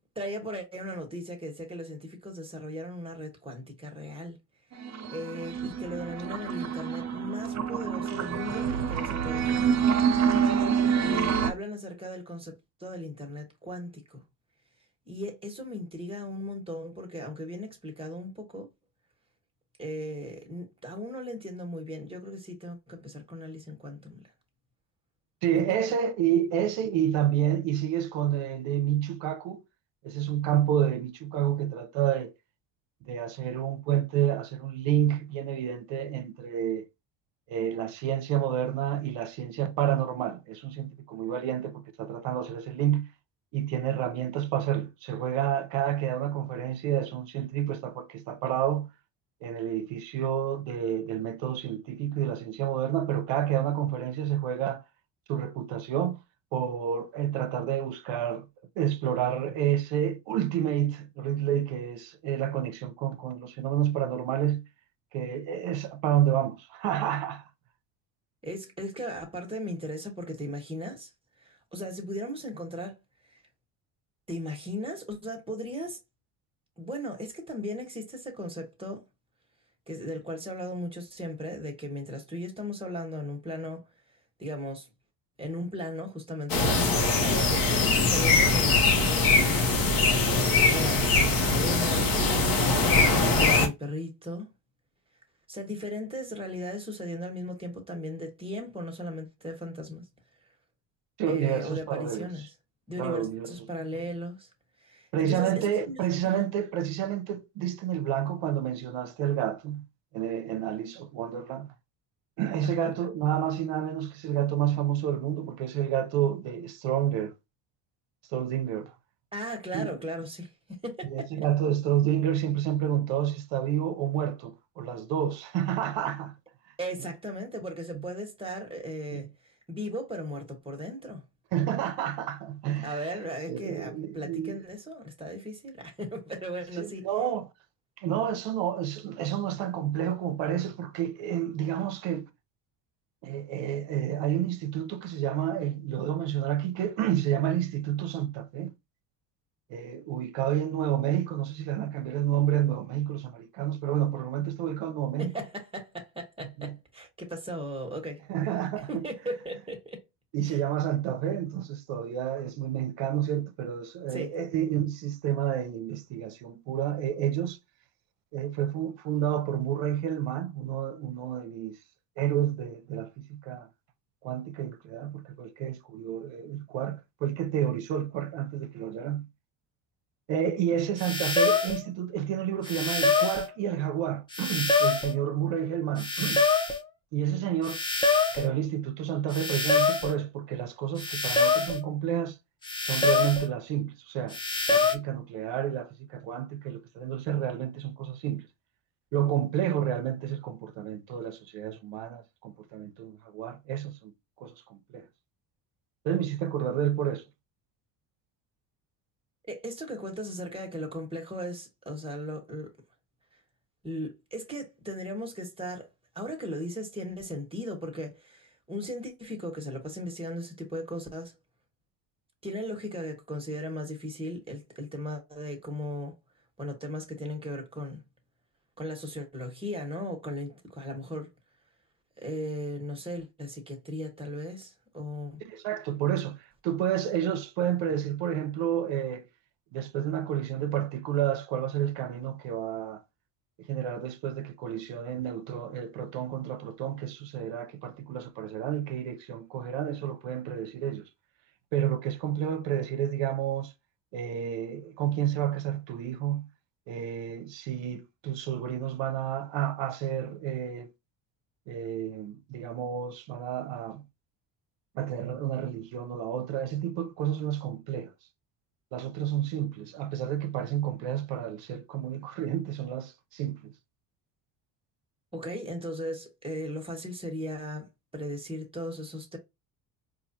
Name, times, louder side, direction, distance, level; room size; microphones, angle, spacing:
voice 1, 0.1-4.4 5.1-9.8 11.0-14.2 15.1-18.7 19.8-24.2 68.4-71.1 71.4-73.0 74.3-76.0 76.8-79.0 79.9-83.8 84.4-84.9 85.4-86.7 87.2-89.5 90.2-92.3 93.0-94.5 95.5-100.1 101.3-102.5 102.9-104.5 104.8-106.5 112.6-112.9 119.3-121.3 126.8-131.2 132.8-137.0 155.2-158.2 158.8-160.0 160.4-160.6 164.1-164.3 209.5-212.7 213.8-215.9 216.1-221.3 222.4-226.1 226.6-228.0 228.8-231.3 232.2-235.4 275.3-277.9 278.1-279.4, equal, 10° right, 1.3 m, -37 dB
sound 1, 4.7-11.5, right 7 dB, 35° right, 0.6 m, -27 dB
voice 2, 25.4-29.6 30.0-32.3 33.0-36.9 37.5-43.1 43.5-48.9 49.4-54.8 55.3-56.2 56.5-58.5 58.8-64.7 65.1-67.4 101.2-102.3 103.0-103.7 103.9-104.0 105.1-109.9 110.1-111.7 112.4-117.3 118.3-118.9 119.7-120.0 121.0-126.3 127.0-127.1 127.9-128.0 129.1-129.3 131.5-133.0 133.5-134.6 136.8-137.5 138.0-142.3 143.2-148.7 149.7-155.3 156.6-156.8 158.3-159.1 160.3-167.6 168.3-171.8 172.2-173.7 174.2-179.3 180.3-186.5 187.1-187.8 188.3-192.4 192.8-194.4 194.7-198.5 199.1-204.1 204.4-205.1 206.0-207.2 235.4-239.3 239.7-243.0 243.6-251.0 251.7-253.7 254.1-256.5 256.9-260.9 261.7-264.0 264.9-268.1 268.9-273.7, right 11 dB, 70° right, 0.8 m, -30 dB
sound 2, 86.5-93.7, left 3 dB, 50° left, 1.0 m, -22 dB
sound 3, 181.0-181.8 182.7-183.5 184.3-185.1 186.0-186.8 187.7-188.5 189.3-190.1 191.0-191.8 192.6-193.5 194.3-195.0, left 4 dB, 10° left, 0.6 m, -25 dB
4.6 x 2.5 x 2.8 m
cardioid pair, 105°, 45 cm